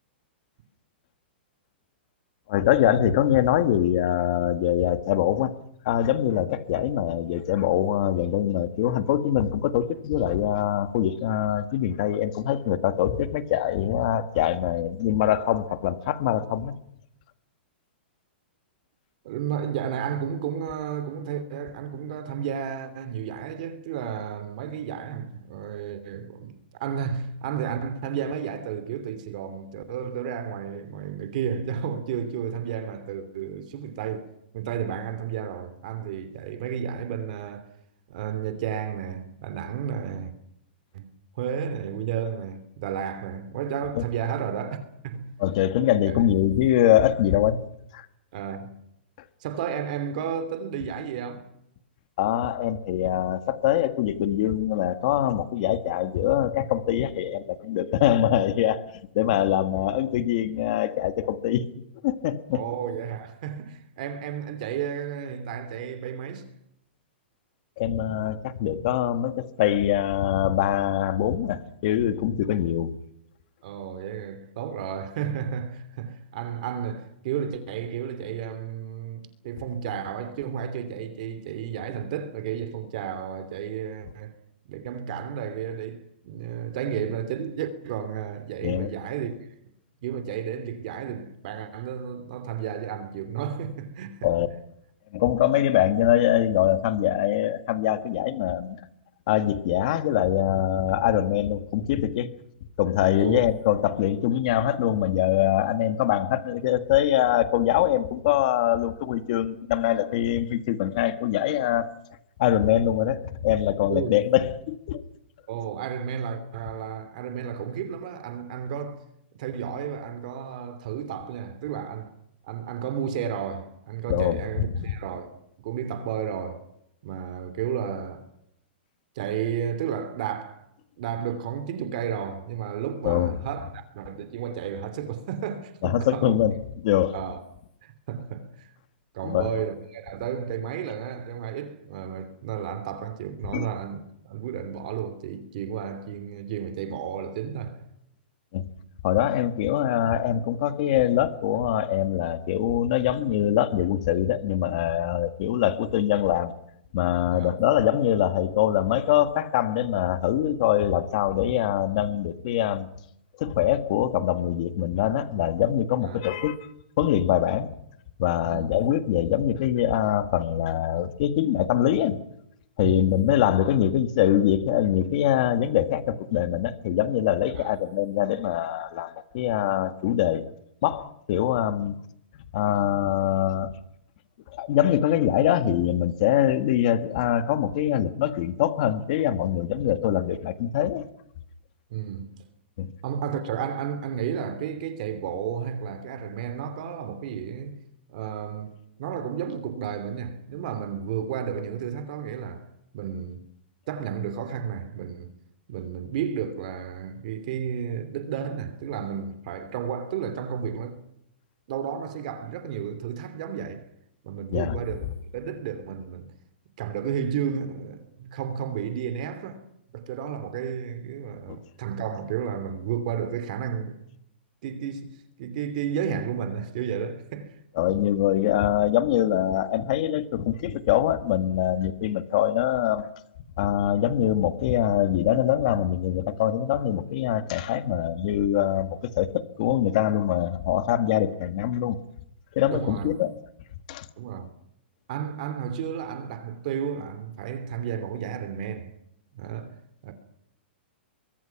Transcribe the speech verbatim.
Hồi đó giờ anh thì có nghe nói gì à, về à, chạy bộ không anh? À, giống như là các giải mà về chạy bộ à, gần đây mà kiểu thành phố Hồ Chí Minh cũng có tổ chức, với lại à, khu vực à, phía miền Tây em cũng thấy người ta tổ chức mấy chạy à, chạy mà như marathon hoặc là half marathon á. Nói- Dạo này anh cũng cũng ờ, cũng thấy, anh cũng có tham gia nhiều giải chứ, tức là mấy cái giải rồi anh anh thì anh tham gia mấy giải từ kiểu từ Sài Gòn trở, trở ra ngoài ngoài người kia chứ không, chưa chưa tham gia mà từ, từ xuống miền Tây. Miền Tây thì bạn anh tham gia rồi, anh thì chạy mấy cái giải bên ờ, ờ, Nha Trang nè, Đà Nẵng nè, Huế nè, Quy Nhơn nè, Đà Lạt nè, mấy cháu tham gia hết rồi đó. Rồi trời, tính ra vậy cũng nhiều chứ à, ít gì đâu anh. À, sắp tới em em có tính đi giải gì không? Đó, em thì à, sắp tới ở khu vực Bình Dương là có một cái giải chạy giữa các công ty á, thì em là cũng được mời à, để mà làm à, ứng cử viên à, chạy cho công ty. Ồ vậy hả? Em em anh chạy ờ, hiện tại anh chạy bay mấy? Em à, chắc được có mấy cái stay uh, ba bốn nè, chứ cũng chưa có nhiều. Ồ vậy là tốt rồi. Anh anh kiểu là chạy kiểu là chạy um, chạy phong trào á, chứ không phải chưa chạy chạy chạy giải thành tích, mà kiểu chạy phong trào, chạy ờ, để ngắm cảnh rồi kia, để ờ, trải nghiệm là chính, chứ còn ờ, chạy mà Dạ. giải thì kiểu mà chạy để được giải thì bạn anh nó, nó, nó tham gia với anh chịu không nói. Ờ, em cũng có mấy đứa bạn cho nó gọi là tham gia tham gia cái giải mà à, việt dã với lại uh, Ironman luôn, cũng chip được chứ, cùng thời với em Ồ. còn tập luyện chung với nhau hết luôn, mà giờ à, anh em có bằng hết. Tới tới, à, cô giáo em cũng có luôn cái huy chương, năm nay là thi huy chương bằng hai của giải à, Ironman luôn rồi đó, em là còn lẹt đẹt đấy. Ồ, Iron Man là, là là Iron Man là khủng khiếp lắm đó. Anh anh có theo dõi và anh có thử tập nha. Tức là anh anh anh có mua xe rồi, anh có chạy Rồi. anh mua xe rồi, cũng đi tập bơi rồi. Mà kiểu là chạy, tức là đạp đạp được khoảng chín mươi cây rồi, nhưng mà lúc mà Rồi. hết đạp là chỉ qua chạy là hết sức rồi. Là hết sức luôn Còn mình. Rồi. ờ, còn Vâng. bơi là ngày nào tới cây mấy lần á, chứ không phải ít, mà, mà nên là anh tập anh chịu không nổi, là anh anh quyết định bỏ luôn, chỉ chuyển qua chuyên chuyên về chạy bộ là chính thôi. Hồi đó em kiểu à, em cũng có cái lớp của em là kiểu nó giống như lớp về quân sự đó, nhưng mà à, kiểu là của tư nhân làm, mà đợt À, đó là giống như là thầy cô là mới có phát tâm để mà thử coi làm sao để à, nâng được cái à, sức khỏe của cộng đồng người Việt mình lên á, là giống như có một cái tổ chức huấn luyện bài bản và giải quyết về giống như cái à, phần là cái chính trị tâm lý á, thì mình mới làm được cái nhiều cái sự việc, nhiều cái à, vấn đề khác trong cuộc đời mình á, thì giống như là lấy cái Iron Man ra để mà làm một cái à, chủ đề móc kiểu um, à, giống như có cái giải đó thì mình sẽ đi à, có một cái lực nói chuyện tốt hơn với mọi người, giống như là tôi làm được lại cũng thế. ừ. Ông, à, thật sự anh anh anh nghĩ là cái cái chạy bộ hay là cái Ironman nó có là một cái gì ấy, ờ, nó là cũng giống như cuộc đời mình nha. Nếu mà mình vượt qua được những thử thách đó, nghĩa là mình chấp nhận được khó khăn này, mình mình mình biết được là cái cái đích đến này, tức là mình phải trong quá, tức là trong công việc nó đâu đó nó sẽ gặp rất là nhiều thử thách giống vậy, mà mình vượt Dạ. qua được cái đích được, mình mình cầm được cái huy chương á, không không bị đê en ép á, cái đó là một cái, cái mà thành công, mà kiểu là mình vượt qua được cái khả năng, cái cái cái cái, cái giới hạn của mình kiểu vậy đó. Rồi nhiều người à, giống như là em thấy nó khủng khiếp ở chỗ á, mình à, nhiều khi mình coi nó à, giống như một cái à, gì đó nó lớn lao, mà nhiều người người ta coi nó như một cái à, trạng thái mà như à, một cái sở thích của người ta luôn, mà họ tham gia được hàng năm luôn, cái đó mới Đúng khủng rồi, khiếp á. đúng rồi. anh anh hồi xưa là anh đặt mục tiêu là anh phải tham gia một cái giải Ironman đó.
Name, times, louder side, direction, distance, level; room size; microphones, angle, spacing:
voice 1, 2.5-5.5 5.8-16.7 45.4-47.6 47.9-48.0 52.2-58.8 59.1-61.6 62.0-62.6 67.8-72.9 88.6-88.9 94.2-94.5 95.1-98.8 99.3-102.3 102.8-112.0 112.4-115.0 124.1-124.8 133.0-133.3 135.8-137.2 139.2-139.5 143.5-143.7 148.5-148.6 149.0-156.5 156.9-162.9 163.4-166.6 167.0-167.7 168.2-172.2 172.8-180.5 180.8-182.0 182.5-183.7 184.5-191.0 192.8-192.9 214.5-214.7 221.5-221.6 227.8-233.1 233.6-242.0 242.5-243.3 243.9-244.1, left 11 dB, 40° left, 1.7 m, -23 dB
voice 2, 19.2-34.3 34.5-37.7 38.1-40.3 40.9-45.3 46.0-46.2 48.3-48.8 49.4-51.5 62.5-66.5 73.6-84.3 84.6-89.5 90.0-94.3 103.2-103.5 113.9-114.2 115.5-119.0 119.3-122.1 122.5-125.3 125.6-126.6 127.0-128.2 129.1-130.6 131.0-136.4 137.1-137.4 137.8-138.7 139.1-147.8 157.3-157.5 166.0-166.2 168.4-168.7 172.8-173.1 177.6-177.7 191.9-192.3 193.0-197.8 198.1-202.7 202.9-203.4 203.9-205.3 205.7-211.0 211.7-213.9 214.2-216.3 216.8-219.6 219.9-224.0 224.6-225.1 225.4-227.6 242.7-243.1 244.2-244.5 245.1-248.9 249.3-249.8 250.0-250.1, right 8 dB, 45° right, 2.9 m, -32 dB
24.5 x 23.0 x 6.0 m
hypercardioid pair, 170°, 6 cm